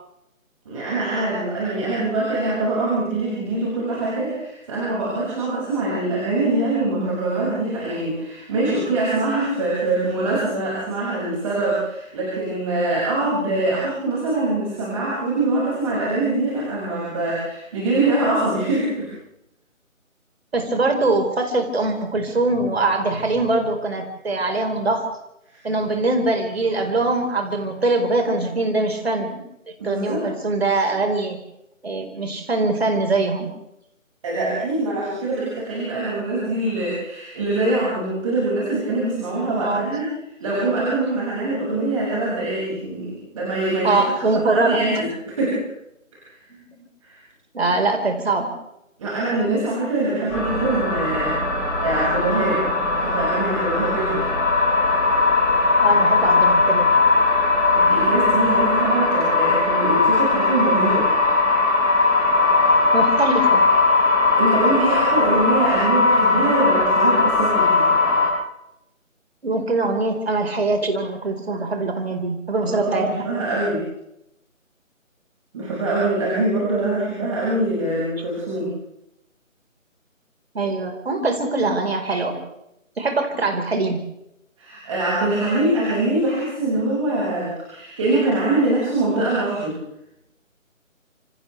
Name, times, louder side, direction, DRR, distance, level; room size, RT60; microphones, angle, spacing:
voice 1, 0.6-19.1 25.5-25.6 29.8-30.2 34.2-40.1 40.4-44.0 44.3-45.6 46.1-46.2 47.0-47.2 49.0-52.6 52.9-54.3 57.7-61.1 64.4-67.8 72.6-73.8 75.5-78.7 84.6-89.8, right 2 dB, 25° right, -6 dB, 6.5 m, -23 dB
voice 2, 20.5-25.0 25.6-29.5 29.8-31.4 31.8-33.5 39.5-39.9 43.8-45.0 46.5-46.6 47.5-48.5 55.8-56.9 62.9-63.7 69.4-73.3 80.5-82.4 83.0-84.0, right 2 dB, 50° right, 4 dB, 4.9 m, -22 dB
sound 1, 50.3-68.3, left 3 dB, 10° left, 7.5 m, -19 dB
28.0 x 28.0 x 3.5 m, 0.83 s
figure-of-eight pair, 160°, 40 cm